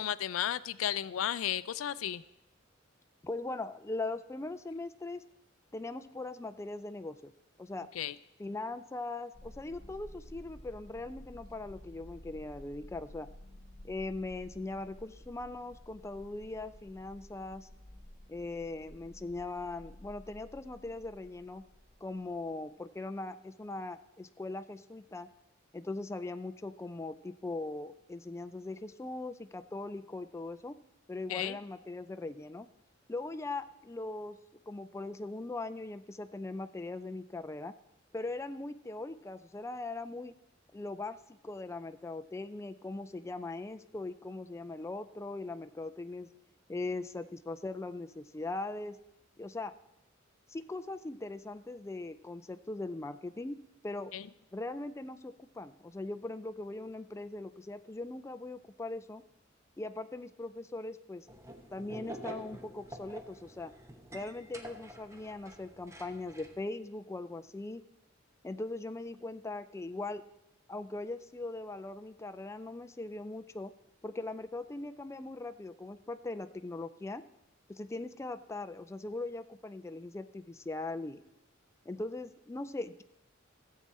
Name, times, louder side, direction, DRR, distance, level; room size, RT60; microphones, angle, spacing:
voice 1, 0.0-2.2 7.9-8.2 31.3-31.6 54.1-54.3, left 10 dB, 85° left, 17 dB, 0.4 m, -34 dB
voice 2, 3.2-5.2 5.7-7.3 7.6-7.9 8.4-13.3 13.8-17.7 18.3-21.6 22.0-25.3 25.7-30.8 31.1-32.7 33.1-34.4 34.7-37.7 38.1-40.3 40.7-46.3 46.7-49.0 49.4-49.7 50.5-53.6 53.8-54.1 54.5-59.2 59.8-61.3 61.7-63.7 64.1-67.8 68.4-70.2 70.7-73.7 74.0-77.2 77.7-81.2 81.9-83.0, left 2 dB, 15° left, 9 dB, 0.4 m, -40 dB
sound 1, 9.3-22.2, left 1 dB, 45° left, 1.4 m, -53 dB
sound 2, 61.3-66.6, right 1 dB, 15° right, 0.9 m, -48 dB
16.0 x 7.5 x 4.2 m, 0.87 s
head